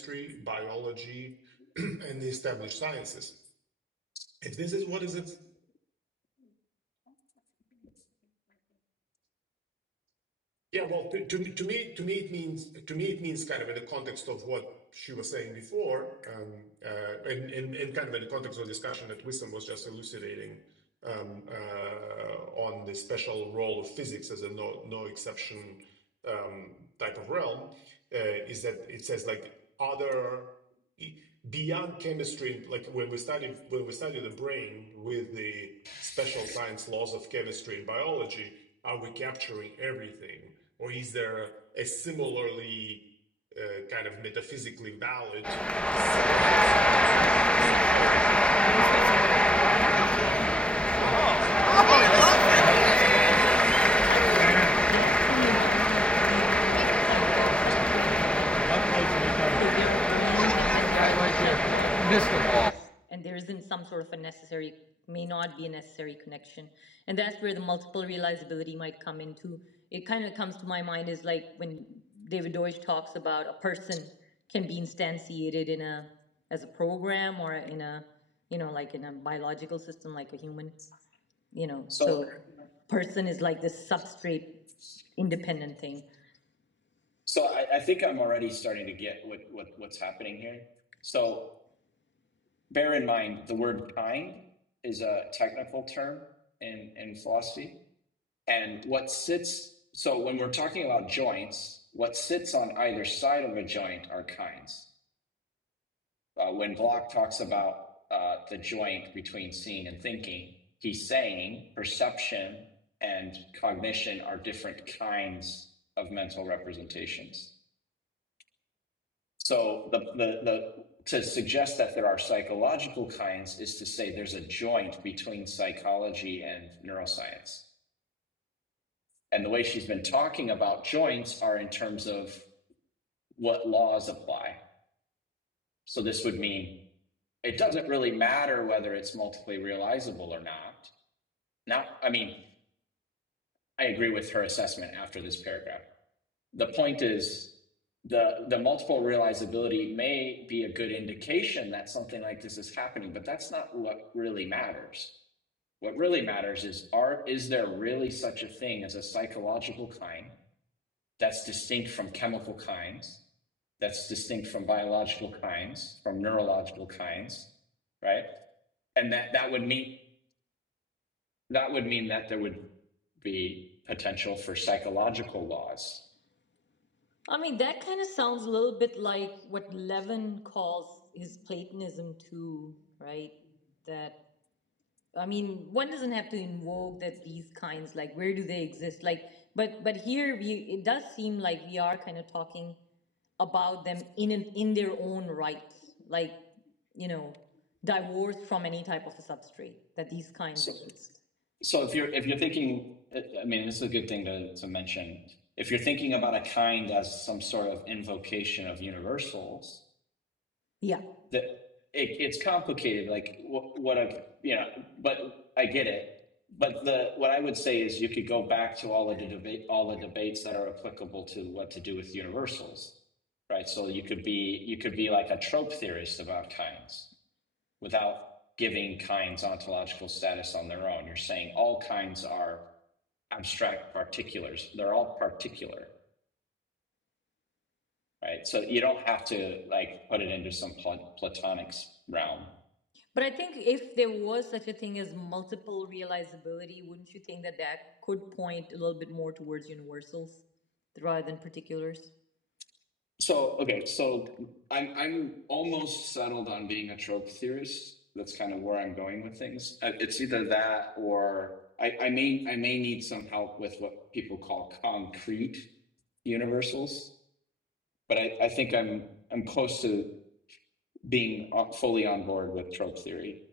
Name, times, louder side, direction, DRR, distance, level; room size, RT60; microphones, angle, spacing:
voice 1, 0.0-3.3 4.4-5.2 10.7-14.6 14.9-20.6 21.0-26.7 27.0-29.4 29.8-30.4 31.0-35.7 36.0-40.5 40.8-43.0 43.6-45.6 45.9-48.5 48.7-50.7 51.0-54.3, right 3 dB, 85° right, 10 dB, 4.1 m, -36 dB
voice 2, 35.9-36.2 81.9-82.2 84.8-85.0 87.3-90.6 91.0-91.4 92.7-94.4 94.8-96.2 96.6-97.7 98.5-99.7 99.9-104.8 106.4-107.8 108.1-110.5 110.8-112.6 113.0-115.7 116.0-117.5 119.4-120.6 121.1-127.6 129.3-132.4 133.4-134.6 135.9-136.7 137.4-140.7 141.7-142.3 143.8-145.8 146.5-147.5 148.1-155.1 155.8-160.3 161.2-163.2 163.8-167.5 168.0-168.3 169.0-169.8 171.5-172.6 173.2-173.6 173.9-176.0 181.3-181.4 200.6-200.7 201.6-202.9 203.1-205.2 205.6-209.8 211.3-211.5 211.9-216.1 216.5-222.9 223.5-227.1 227.8-228.2 228.6-232.6 233.3-235.9 238.2-242.5 253.2-261.5 261.8-265.7 266.3-267.1 268.1-269.0 269.3-270.0 271.0-273.4, left 3 dB, 55° left, 3 dB, 3.4 m, -31 dB
sound 1, 45.4-62.7, equal, 5° left, 1.7 m, -23 dB
voice 3, 54.1-54.5 54.8-59.0 59.5-62.7 63.1-64.7 65.1-69.6 69.9-74.1 74.5-76.1 76.5-78.0 78.5-80.7 81.5-82.3 82.9-84.4 85.2-86.0 177.3-180.9 181.1-183.3 183.9-184.1 185.1-189.3 189.6-192.7 193.4-195.6 196.1-196.3 196.9-197.4 197.8-200.6 210.8-211.1 243.2-250.3 251.0-252.0, left 4 dB, 70° left, 6 dB, 2.5 m, -33 dB
24.0 x 23.5 x 5.7 m, 0.70 s
wide cardioid pair, 60°, 19 cm